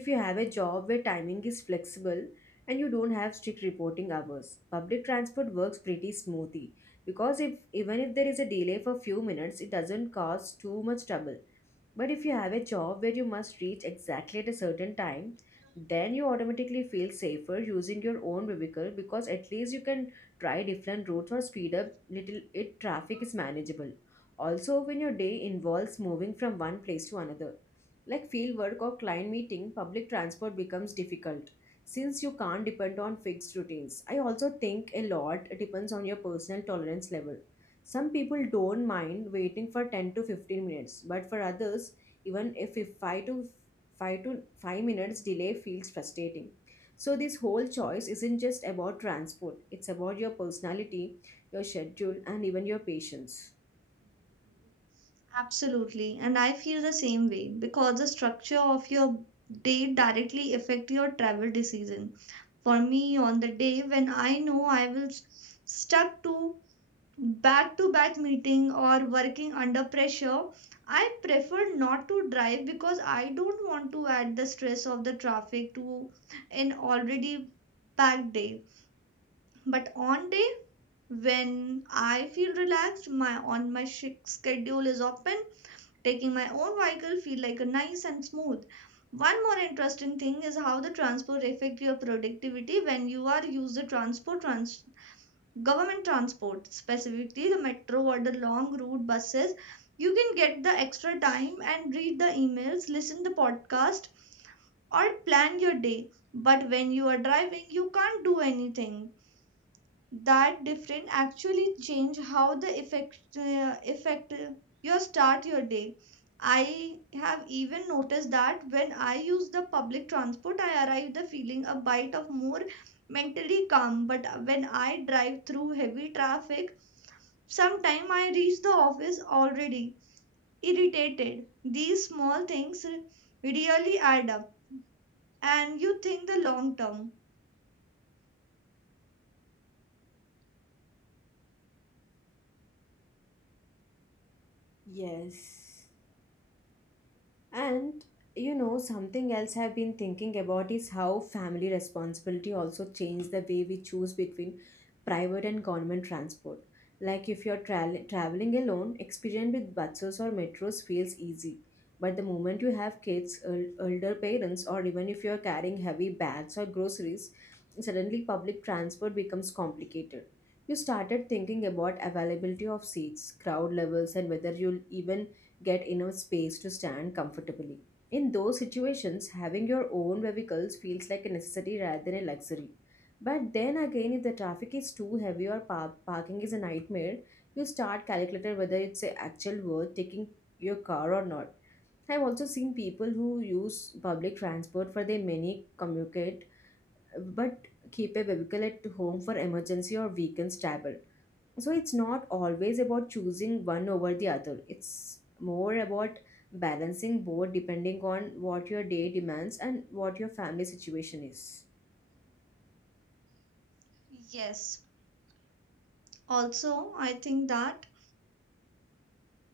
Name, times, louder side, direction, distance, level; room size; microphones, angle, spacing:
voice 1, 0.0-2.3 2.7-6.7 7.1-11.4 12.0-15.3 15.8-23.9 24.4-27.5 28.1-31.4 31.9-37.4 37.9-41.9 42.2-43.5 44.0-46.5 47.0-53.5 144.9-145.8 147.5-148.0 148.4-156.6 157.0-161.6 162.0-170.2 170.7-175.3 175.6-177.8 178.1-182.7 183.2-187.2 187.6-190.3 190.6-191.5 192.1-196.4 197.1-197.6 197.9-201.0 201.6-211.6, left 1 dB, 15° left, 0.3 m, -33 dB
voice 2, 55.3-59.2 59.5-66.5 67.2-70.4 70.9-77.5 78.0-78.6 79.7-80.5 81.1-88.9 89.1-95.1 95.6-104.0 104.4-104.5 104.9-106.0 106.3-109.1 110.1-113.0 113.3-114.5 114.8-115.9 116.4-122.8 123.1-126.6 127.5-129.9 130.6-133.0 133.4-134.4 134.7-134.8 135.4-137.1 214.1-214.8 216.3-217.7, right 3 dB, 85° right, 0.6 m, -29 dB
5.5 x 3.1 x 2.6 m
head